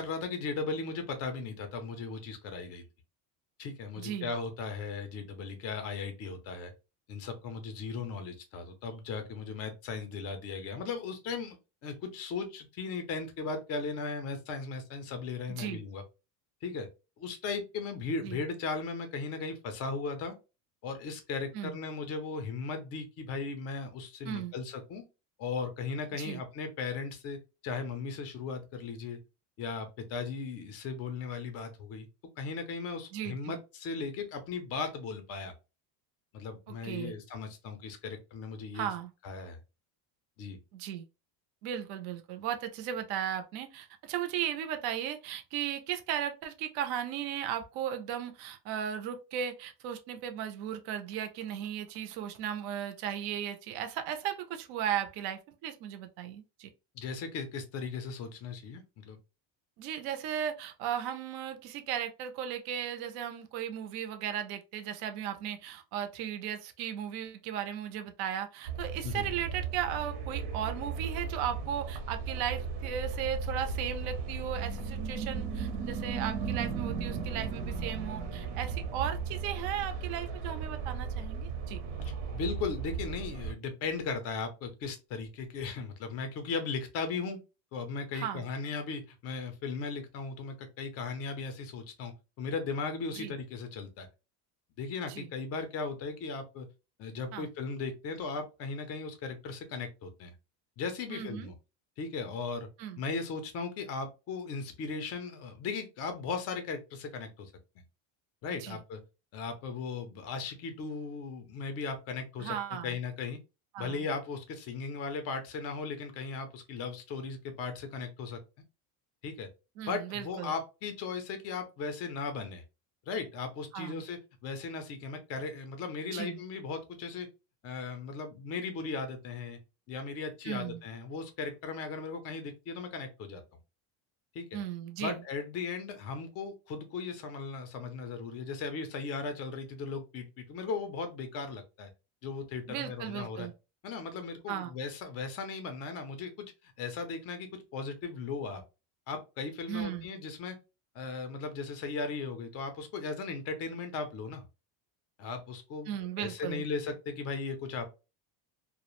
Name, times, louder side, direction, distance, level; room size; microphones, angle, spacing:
voice 1, 0.0-2.9 3.6-6.7 7.1-11.6 11.8-16.0 16.6-16.9 17.2-20.4 20.8-25.0 25.4-29.2 29.6-32.1 32.4-35.5 36.3-38.9 39.2-39.6 40.4-40.6 56.9-59.2 69.0-69.3 82.0-87.4 87.7-94.1 94.8-96.7 97.0-100.3 100.8-101.5 102.0-102.7 103.0-107.5 108.4-109.0 109.3-112.5 112.8-113.4 113.8-118.4 119.2-119.5 119.9-122.6 123.1-127.3 127.6-129.6 129.9-133.4 134.3-134.6 135.0-141.9 142.2-143.5 143.8-146.5 146.8-148.6 149.1-150.6 150.9-154.4 155.2-157.9, left 4 dB, 35° left, 0.4 m, -37 dB
voice 2, 4.0-4.3 15.5-15.8 18.2-18.4 21.5-21.8 24.2-24.5 26.2-26.4 33.1-33.6 36.7-37.1 38.7-39.1 40.7-41.0 41.6-56.7 59.8-81.8 88.1-88.4 93.1-93.3 95.1-95.3 97.3-97.5 101.1-101.5 102.8-103.0 108.6-108.8 112.4-113.0 113.7-114.1 119.8-120.5 123.7-124.0 126.1-126.4 130.4-130.8 134.5-135.2 142.7-143.5 144.5-144.7 149.7-150.1 155.9-156.6, right 9 dB, 50° right, 0.5 m, -36 dB
sound 1, 68.7-83.5, right 5 dB, 75° right, 0.8 m, -36 dB
2.3 x 2.0 x 2.9 m
cardioid pair, 165°, 49 cm